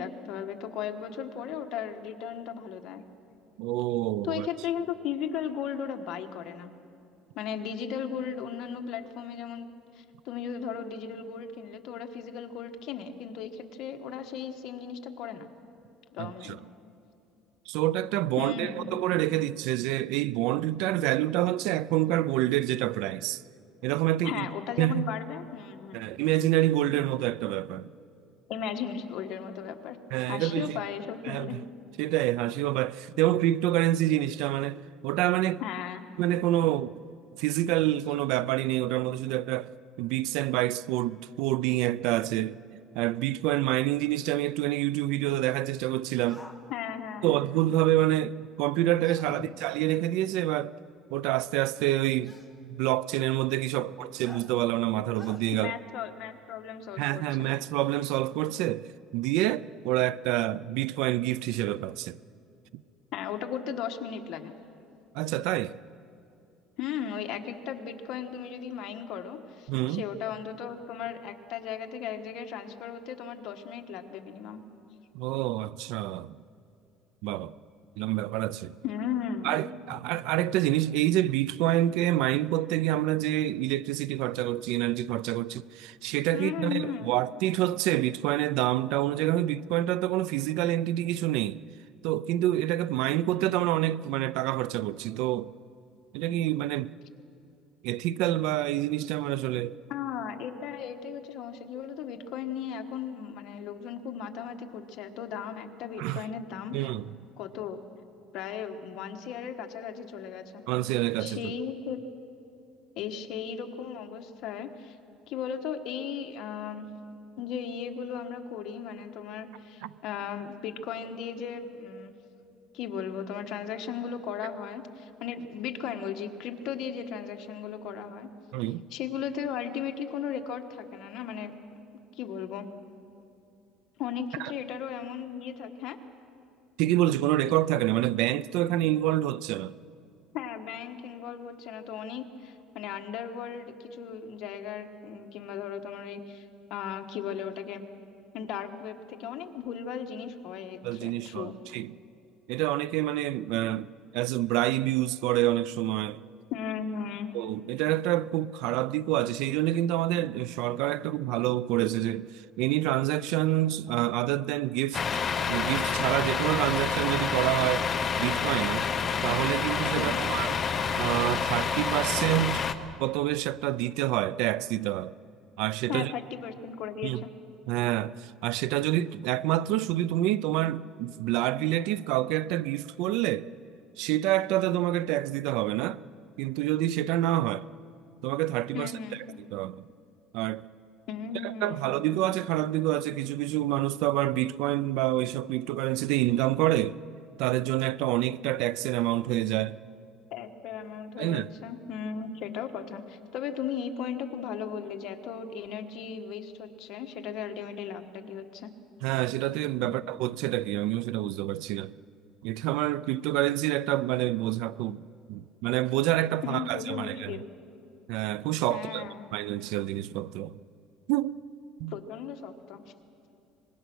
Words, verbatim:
রাখতে হবে, তো কয়েক বছর পরে ওটার রিটার্নটা ভালো দেয়। তো ও এই ক্ষেত্রে আচ্ছা। কিন্তু ফিজিক্যাল গোল্ড ওরা বাই করে না। মানে ডিজিটাল গোল্ড অন্যান্য প্ল্যাটফর্মে যেমন তুমি যদি ধরো ডিজিটাল গোল্ড কিনলে, তো ওরা ফিজিক্যাল গোল্ড কেনে, কিন্তু এই ক্ষেত্রে ওরা সেই সেম জিনিসটা করে না আচ্ছা, গভর্নমেন্ট। সো ওটা একটা হুম। বন্ডের মতো করে রেখে দিচ্ছে যে এই বন্ডটার ভ্যালুটা হচ্ছে এখনকার গোল্ডের যেটা প্রাইস, এরকম একটা হ্যাঁ, ওটা যখন বাড়বে, হুম হুম। ইমাজিনারি গোল্ডের মতো একটা ব্যাপার। ইমাজিনারি গোল্ডের মতো ব্যাপার। হ্যাঁ, এটা হাসিও বেশি। পায় এসব হ্যাঁ, শুনলে। সেটাই হাসিও পায়। যেমন ক্রিপ্টোকারেন্সি জিনিসটা মানে ওটা মানে হ্যাঁ মানে কোনো ফিজিক্যাল কোনো ব্যাপারই নেই, ওটার মধ্যে শুধু একটা bits and bytes code coding একটা আছে। আর বিটকয়েন মাইনিং জিনিসটা আমি একটুখানি ইউটিউব ভিডিওতে দেখার চেষ্টা করছিলাম, হ্যাঁ হ্যাঁ। তো অদ্ভুত ভাবে মানে কম্পিউটারটাকে সারাদিন চালিয়ে রেখে দিয়েছে, এবার ওটা আস্তে আস্তে ওই ব্লক চেনের মধ্যে কি সব করছে বুঝতে পারলাম না, মাথার উপর দিয়ে গেল। ম্যাথ ম্যাথ প্রবলেম সলভ হ্যাঁ হ্যাঁ, করছে। ম্যাথস প্রবলেম সলভ করছে, দিয়ে ওরা একটা বিটকয়েন গিফট হিসেবে পাচ্ছে। হ্যাঁ, ওটা করতে দশ মিনিট লাগে। আচ্ছা, তাই? হুম, ওই এক একটা বিটকয়েন তুমি যদি মাইন করো, হুম। সে ওটা অন্তত তোমার একটা জায়গা থেকে আরেক জায়গায় ট্রান্সফার হতে তোমার দশ মিনিট লাগবে মিনিমাম। ও আচ্ছা, বাবা, এরকম ব্যাপার আছে। হুম। আর আর আরেকটা জিনিস, এই যে বিটকয়েনকে মাইন করতে গিয়ে আমরা যে ইলেকট্রিসিটি খরচা করছি, এনার্জি খরচা করছি, সেটা কি হুম মানে হুম। ওয়ার্থ ইট হচ্ছে বিটকয়েনের দামটা অনুযায়ী? কারণ বিটকয়েনটা তো কোনো ফিজিক্যাল এন্টিটি কিছু নেই, তো কিন্তু এটাকে মাইন করতে তো আমরা অনেক মানে টাকা খরচা করছি, তো এটা কি মানে এথিক্যাল বা এই জিনিসটা আমার আসলে। আহ এটা এটাই হচ্ছে সমস্যা, কি বলতো, বিটকয়েন নিয়ে এখন মানে লোকজন খুব মাতামাতি করছে, এত দাম একটা বিটকয়েনের দাম। হুম। কত, প্রায় ওয়ান সিয়ারের কাছাকাছি চলে গেছে। ফাইন্যান্সিয়ালের কাছে তো। সেই এই সেই রকম অবস্থায় কি বলতো, এই আম, যে ইয়েগুলো আমরা করি, মানে তোমার বিটকয়েন দিয়ে যে উম, কি বলবো, তোমার ট্রানজাকশন গুলো করা হয়, মানে বিটকয়েন বলছি, ক্রিপ্টো দিয়ে যে ট্রানজাকশন গুলো করা হয়, হুম। সেগুলোতে আলটিমেটলি কোনো রেকর্ড থাকে না, না মানে কি বলবো, অনেক ক্ষেত্রে এটারও এমন ইয়ে থাকে। হ্যাঁ ঠিকই বলছি, কোনো রেকর্ড থাকে না, মানে ব্যাংক তো এখানে ইনভলভ হচ্ছে না। হ্যাঁ, ব্যাংক ইনভলভ হচ্ছে না, তো অনেক মানে আন্ডারওয়ার্ল্ড কিছু জায়গার উম, কিংবা ধরো তোমার ওই আহ, কি বলে ওটাকে, ডার্ক ওয়েব থেকে অনেক ভুলভাল জিনিস হয় এর তার জিনিস থ্রু। হয়, ঠিক। এটা অনেকে মানে অ্যাজ এ ব্রাইব ইউজ করে অনেক সময়। হুম হুম। তো এটা একটা খুব খারাপ দিকও আছে, সেই জন্য কিন্তু আমাদের সরকার একটা খুব ভালো করেছে যে এনি ট্রানজাকশন আদার দেন গিফট, গিফট ছাড়া যে কোনো ট্রানজাকশন যদি করা হয় বিটকয়েনে, তাহলে কিন্তু সেটা তোমার থার্টি পার্সেন্ট কত বেশ একটা দিতে হয়, ট্যাক্স দিতে হয়। আর সেটা হ্যাঁ, যদি থার্টি পার্সেন্ট করে হুম, দিয়েছে। হ্যাঁ, আর সেটা যদি একমাত্র শুধু তুমি তোমার ব্লাড রিলেটিভ কাউকে একটা গিফট করলে, সেটা একটাতে তোমাকে ট্যাক্স দিতে হবে না, কিন্তু যদি সেটা না হয় তোমাকে থার্টি হুম পার্সেন্ট হুম ট্যাক্স দিতে হবে। আর হুম এটা একটা হুম। ভালো দিকও আছে, খারাপ দিকও আছে। কিছু কিছু মানুষ তো আবার বিটকয়েন বা ওইসব ক্রিপ্টোকারেন্সিতে ইনকাম করে, তাদের জন্য একটা অনেকটা ট্যাক্সের অ্যামাউন্ট হয়ে যায়, একটা অ্যামাউন্ট তাই হয়ে না? যাচ্ছে, হুম, সেটাও কথা। তবে তুমি এই পয়েন্টটা খুব ভালো বললে যে এত এনার্জি ওয়েস্ট হচ্ছে, সেটাতে আলটিমেটলি লাভটা কি হচ্ছে। হ্যাঁ, সেটাতে ব্যাপারটা হচ্ছেটা কি আমিও সেটা বুঝতে পারছি না। এটা আমার ক্রিপ্টোকারেন্সির একটা মানে বোঝা খুব, মানে বোঝার একটা ফাঁক আছে খুবই আমার এখানে। মুশকিল। হ্যাঁ, খুব শক্ত হ্যাঁ, ব্যাপার ফাইন্যান্সিয়াল জিনিসপত্র। প্রচন্ড শক্ত।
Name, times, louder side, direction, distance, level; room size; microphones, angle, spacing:
voice 1, 0.0-3.0 4.2-6.7 7.3-9.7 9.9-15.5 16.1-16.6 18.4-18.9 24.2-26.0 28.5-30.0 30.3-31.6 35.6-36.0 46.7-47.3 55.5-57.5 63.1-64.5 66.8-74.6 78.8-79.6 86.3-87.1 99.9-106.9 107.4-107.8 108.3-110.6 111.2-112.0 113.0-115.0 115.3-116.9 117.4-122.1 122.7-128.3 128.9-131.5 132.2-132.7 134.0-136.0 140.3-146.4 146.7-147.8 148.3-151.5 156.5-157.3 170.0-170.2 175.9-177.3 188.7-189.2 191.1-191.9 200.3-208.7 216.4-217.5 218.7-219.3 221.9-222.8, left 8 dB, 60° left, 1.5 m, -36 dB
voice 2, 3.6-4.5 16.2-16.6 17.7-23.4 23.8-24.5 24.8-25.1 25.9-27.9 30.1-30.8 31.2-31.6 32.0-35.6 36.2-36.9 37.4-39.7 40.0-42.6 42.9-46.4 47.2-50.7 51.1-52.3 52.6-55.7 57.0-58.9 59.1-62.2 62.7-62.8 65.1-65.8 69.7-70.0 75.1-76.4 77.2-77.5 78.0-78.8 79.4-91.6 92.0-95.5 96.1-96.9 97.8-99.7 106.0-106.3 106.7-107.1 110.7-111.5 119.8-119.9 128.5-128.8 134.4-134.5 136.8-139.7 150.8-151.9 152.5-156.2 157.3-162.3 162.6-167.9 168.2-168.9 169.2-170.6 171.0-172.6 173.0-175.1 175.6-176.1 177.0-177.2 177.7-183.5 184.0-186.0 186.4-187.7 188.2-188.9 189.5-189.9 190.3-190.7 191.4-197.0 197.4-199.8 201.2-201.5 209.0-211.9 212.4-215.0 215.3-217.4 218.1-220.5 221.1-221.3 221.8-222.0, right 15 dB, 80° right, 0.5 m, -27 dB
sound 1, 46.2-46.6 49.0-49.3 50.6-50.7 52.2-52.5 54.2-54.5 55.2-55.4, left 1 dB, 5° left, 1.7 m, -47 dB
Truck, 164.9-172.7, left 6 dB, 30° left, 1.0 m, -28 dB
25.0 x 20.5 x 6.2 m
cardioid pair, 150°, 0 cm